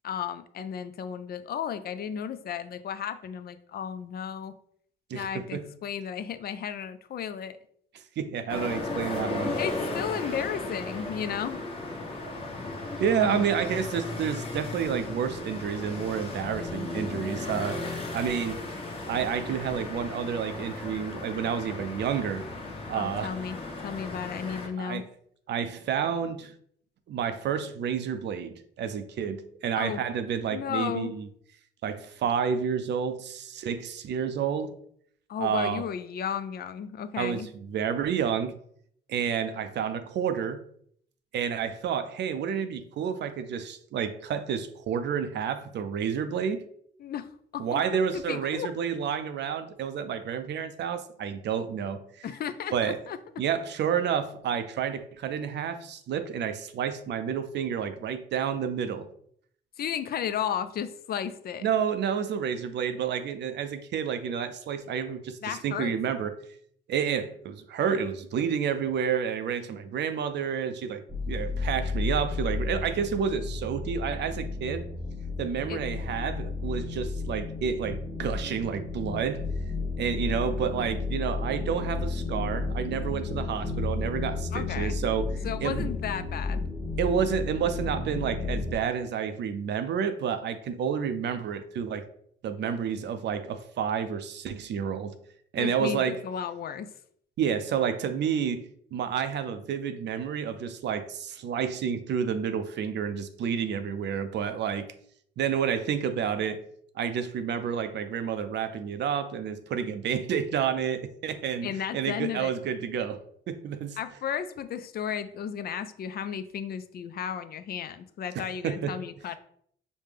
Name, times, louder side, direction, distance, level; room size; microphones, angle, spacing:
voice 1, 0.0-4.5 5.1-7.6 9.6-11.6 13.2-13.4 22.9-23.6 23.8-25.0 29.8-30.0 30.5-31.1 35.3-37.5 47.0-48.7 52.2-53.2 59.8-61.7 65.4-65.9 75.7-75.8 84.5-85.0 85.4-86.6 95.6-96.9 111.6-112.5 114.0-119.4, left 8 dB, 50° left, 0.4 m, -34 dB
voice 2, 5.1-5.6 8.2-9.6 13.0-17.8 18.1-18.6 19.0-22.5 22.9-23.3 24.8-25.1 25.5-26.5 27.1-31.3 31.8-34.7 35.4-35.8 37.2-38.6 39.1-40.6 41.3-46.6 47.6-52.3 52.7-53.0 53.4-59.1 61.6-66.3 66.9-74.9 75.4-79.5 80.0-85.9 87.0-92.0 92.4-95.1 95.5-96.2 97.4-104.9 105.4-106.6 107.0-113.2 113.5-114.0 118.4-119.0, right 7 dB, 60° right, 0.5 m, -30 dB
sound 1, 8.5-24.7, left 2 dB, 30° left, 1.1 m, -35 dB
sound 2, 71.1-88.7, left 3 dB, ahead, 0.7 m, -32 dB
5.1 x 2.1 x 3.3 m
cardioid pair, 90°, 20 cm